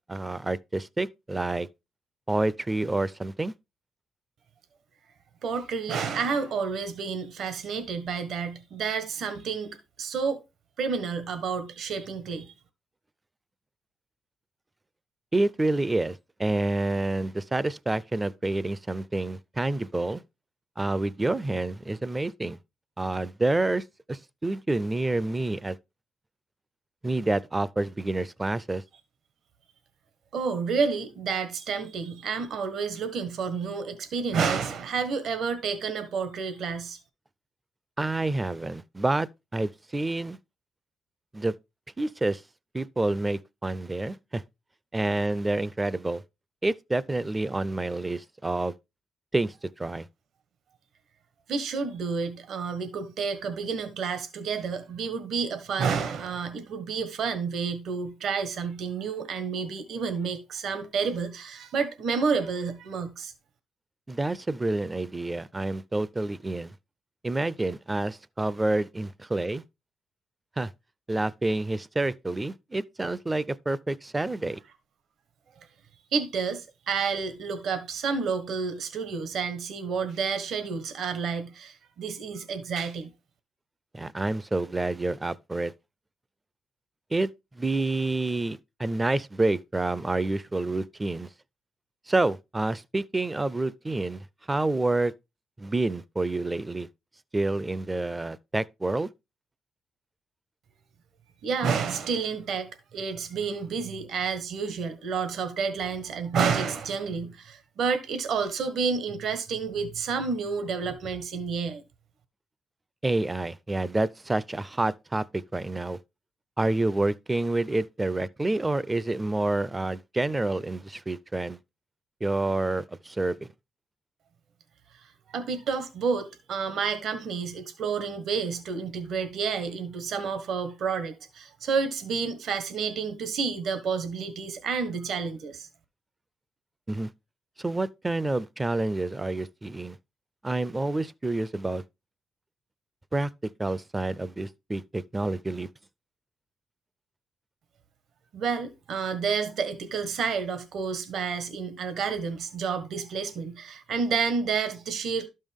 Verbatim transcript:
uh, artistic, like poetry or something? Pottery, I have always been fascinated by that. There's something so criminal about shaping clay. It really is. And the satisfaction of creating something tangible uh, with your hands is amazing. Uh, there's a studio near me at me that offers beginners classes. Oh, really? That's tempting. I'm always looking for new experiences. Have you ever taken a pottery class? I haven't, but I've seen the pieces people make fun there, and they're incredible. It's definitely on my list of things to try. We should do it. Uh, we could take a beginner class together. We would be a fun. Uh, it would be a fun way to try something new and maybe even make some terrible but memorable mugs. That's a brilliant idea. I'm totally in. Imagine us covered in clay, laughing hysterically. It sounds like a perfect Saturday. It does. I'll look up some local studios and see what their schedules are like. This is exciting. Yeah, I'm so glad you're up for it. It'd be a nice break from our usual routines. So, uh, speaking of routine, how work been for you lately? Still in the tech world? Yeah, still in tech. It's been busy as usual, lots of deadlines and projects jungling. But it's also been interesting with some new developments in A I. A I. Yeah, that's such a hot topic right now. Are you working with it directly or is it more uh, general industry trend you're observing? A bit of both. Uh, my company is exploring ways to integrate A I into some of our products. So it's been fascinating to see the possibilities and the challenges. Mhm. So, what kind of challenges are you seeing? I'm always curious about practical side of these big technology leaps. Well, uh, there's the ethical side, of course, bias in algorithms, job displacement, and then there's the sheer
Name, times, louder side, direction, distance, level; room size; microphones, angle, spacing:
voice 1, 0.1-1.7 2.3-3.5 15.3-20.2 20.8-22.6 23.0-25.8 27.0-28.8 38.0-40.4 41.3-41.5 42.0-42.4 42.7-44.4 44.9-46.2 46.6-48.7 49.3-50.1 64.1-66.7 67.2-69.6 70.6-70.7 71.1-74.6 83.9-85.7 87.1-87.3 87.5-91.3 92.1-95.1 95.6-96.9 97.3-99.1 113.0-116.0 116.6-121.6 122.2-123.5 136.9-137.1 137.6-140.0 140.4-141.8 143.1-145.7, right 2 dB, 20° right, 0.5 m, -28 dB
voice 2, 5.4-10.4 10.8-12.5 30.3-37.0 51.5-63.3 76.1-83.1 101.4-111.8 125.3-135.7 148.3-155.3, right 5 dB, 65° right, 1.4 m, -30 dB
12.0 x 5.4 x 3.6 m
cardioid pair, 90°, 0 cm